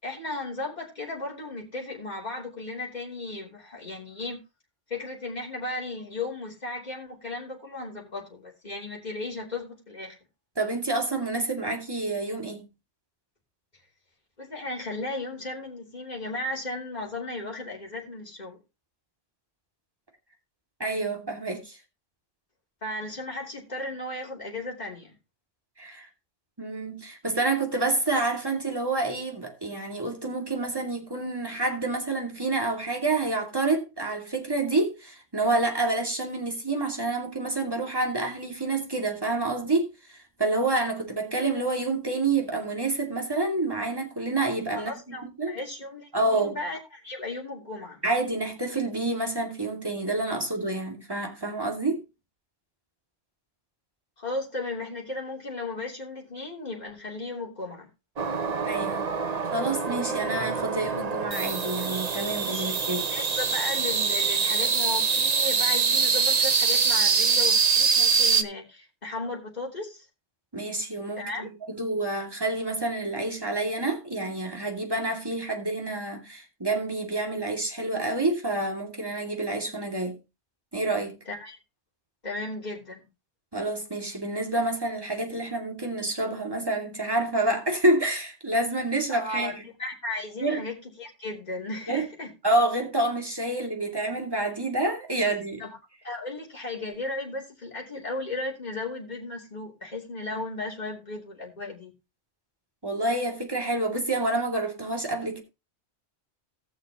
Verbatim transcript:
احنا هنظبط كده برضو ونتفق مع بعض كلنا تاني بح- يعني ايه فكرة ان احنا بقى اليوم والساعة كام والكلام ده كله هنظبطه، بس يعني ما تقلقيش هتظبط في الاخر. طب انتي اصلا مناسب معاكي يوم ايه؟ بس احنا هنخليها يوم شم النسيم يا جماعة عشان معظمنا يبقى واخد اجازات من الشغل، ايوه فاهماكي. فعلشان ما حدش يضطر ان هو ياخد اجازة تانية. مم. بس انا كنت بس عارفه انت اللي هو ايه ب- يعني قلت ممكن مثلا يكون حد مثلا فينا او حاجه هيعترض على الفكره دي، ان هو لا بلاش شم النسيم عشان انا ممكن مثلا بروح عند اهلي في ناس كده، فاهمه قصدي؟ فاللي هو انا كنت بتكلم اللي هو يوم تاني يبقى مناسب مثلا معانا كلنا، يبقى خلاص مناسب لو ما جدا. بقاش يوم الاثنين اه، بقى يعني يبقى يوم الجمعة. عادي نحتفل بيه مثلا في يوم تاني، ده اللي انا اقصده يعني، فا- فاهمه قصدي؟ خلاص تمام، احنا كده ممكن لو ما بقاش يوم الاثنين يبقى نخليه يوم الجمعة. ايوه خلاص ماشي، انا فاضيه يوم الجمعه عادي يعني، تمام بالنسبه لي. بالنسبة بقى لل- للحاجات، ما هو في بقى عايزين نظبط شوية حاجات مع الرنجة والفسيخ، ممكن نحمر بطاطس. ماشي، تمام. وممكن برضو اخلي مثلا العيش عليا انا، يعني هجيب انا في حد هنا جنبي بيعمل عيش حلو قوي، فممكن انا اجيب العيش وانا جاي. ايه رأيك؟ تمام. تمام جدا. خلاص ماشي. بالنسبة مثلا الحاجات اللي احنا ممكن نشربها مثلا، انت عارفة بقى لازم نشرب اه دي حاجة بقى احنا عايزين غير، حاجات كتير جدا. غير اه غير طقم الشاي اللي بيتعمل بعديه ده طب يعني. هقول لك حاجة، ايه رأيك بس في الأكل الأول، ايه رأيك نزود بيض مسلوق بحيث نلون بقى شوية بيض والأجواء دي. والله هي فكرة حلوة، بصي هو انا ما جربتهاش قبل كده.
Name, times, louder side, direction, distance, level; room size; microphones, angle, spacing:
voice 1, 0.0-4.4 4.9-10.2 14.4-18.6 22.8-25.1 44.7-48.0 54.2-57.9 62.4-62.6 63.1-70.0 71.2-71.5 81.3-81.6 82.2-83.1 89.1-89.5 89.8-92.3 95.2-95.3 95.6-95.8 96.0-101.9, left 2 dB, 35° left, 3.3 m, -35 dB
voice 2, 10.6-12.7 20.8-21.8 25.8-26.1 26.6-39.9 40.4-45.5 46.1-46.6 48.0-52.0 58.6-59.1 59.5-63.1 70.5-80.2 80.7-81.2 83.5-89.6 90.4-90.6 91.9-92.1 92.4-95.6 102.8-105.4, right 2 dB, 20° right, 2.4 m, -28 dB
sound 1, 58.2-68.4, right 5 dB, 40° right, 0.8 m, -24 dB
19.0 x 6.6 x 2.9 m
omnidirectional pair, 1.2 m